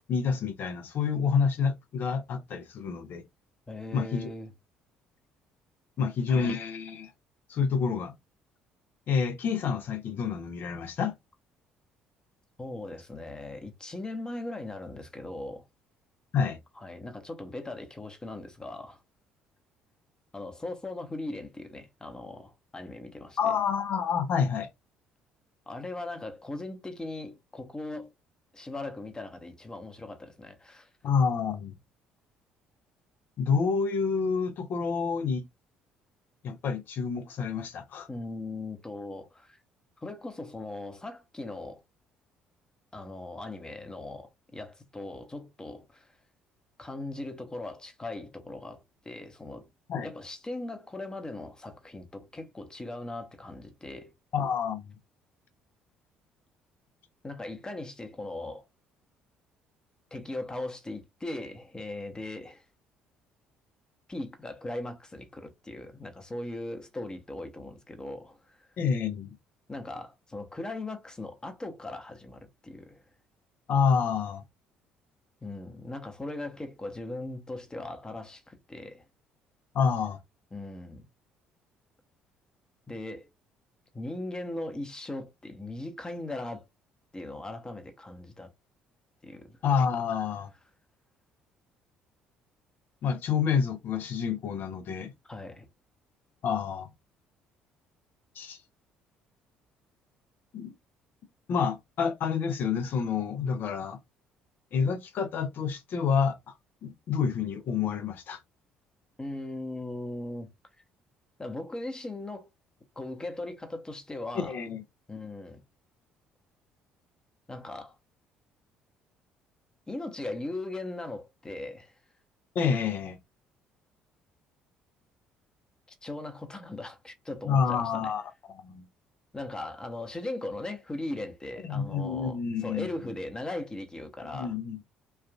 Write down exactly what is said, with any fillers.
見出すみたいな、そういうお話があったりするので、えーまあ、非常に、まあ、非常にそういうところが、えー、K さんは最近どんなの見られました？そうですね、いちねんまえぐらいになるんですけど、はい。はい、なんかちょっとベタで恐縮なんですが、あの、早々のフリーレンっていうね、あの、アニメ見てまして、ああ、はいはい。あれはなんか個人的にここしばらく見た中で一番面白かったですね。ああ、どういうところにやっぱり注目されました？うーんと、それこそそのさっきのあのアニメのやつとちょっと感じるところは近いところがあって、そのはい。やっぱ視点がこれまでの作品と結構違うなって感じて、ああ、なんかいかにしてこの敵を倒していって、えーで、ピークがクライマックスに来るっていう、なんかそういうストーリーって多いと思うんですけど、ええ、なんかそのクライマックスの後から始まるっていう、あうん、なんかそれが結構自分としては新しくて、あ、ああ、うん、で、人間の一生って短いんだなっていうのを改めて感じたっていう、ああ、まあ、長命族が主人公なので、はい。ああ、まあ、あ、あれですよね、その、だから、描き方としては、どういうふうに思われました？うーん、だから僕自身のこう受け取り方としては、ええ、うん、なんか命が有限なのってええ、貴重なことなんだってちょっと思っちゃいましたね。ああ、なんかあの主人公のねフリーレンっうてあのそうエルん、フで長生きできるかうら、ん、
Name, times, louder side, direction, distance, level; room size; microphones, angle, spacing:
voice 1, 0.1-3.2 3.9-4.3 6.0-7.1 7.5-8.1 9.1-11.2 16.3-16.6 23.4-24.7 31.0-31.7 33.4-35.4 36.4-38.1 49.9-50.1 54.3-54.9 68.8-69.3 73.7-74.4 79.7-80.2 89.6-90.5 93.0-95.1 96.4-96.9 98.4-98.6 100.5-100.7 101.5-104.0 104.7-106.5 106.8-108.4 114.3-114.8 122.5-123.2 127.4-128.2 128.5-128.8 131.6-132.9 134.2-134.8, left 6 dB, 55° left, 0.7 m, -28 dB
voice 2, 3.7-4.5 12.6-15.6 16.8-19.0 20.3-23.6 25.7-28.1 28.5-30.9 38.1-39.6 40.0-41.8 42.9-46.1 46.8-49.7 50.0-54.1 57.2-58.7 60.1-62.6 64.1-68.6 69.7-73.0 75.4-79.0 80.5-81.0 82.9-83.3 83.9-86.6 87.1-88.5 89.2-89.6 95.3-95.7 109.2-110.5 111.4-112.5 113.0-114.6 115.1-115.6 117.5-118.0 119.9-121.9 126.0-128.1 129.3-134.6, left 2 dB, 20° left, 0.9 m, -39 dB
3.2 x 2.4 x 2.4 m
hypercardioid pair, 55°, 4 cm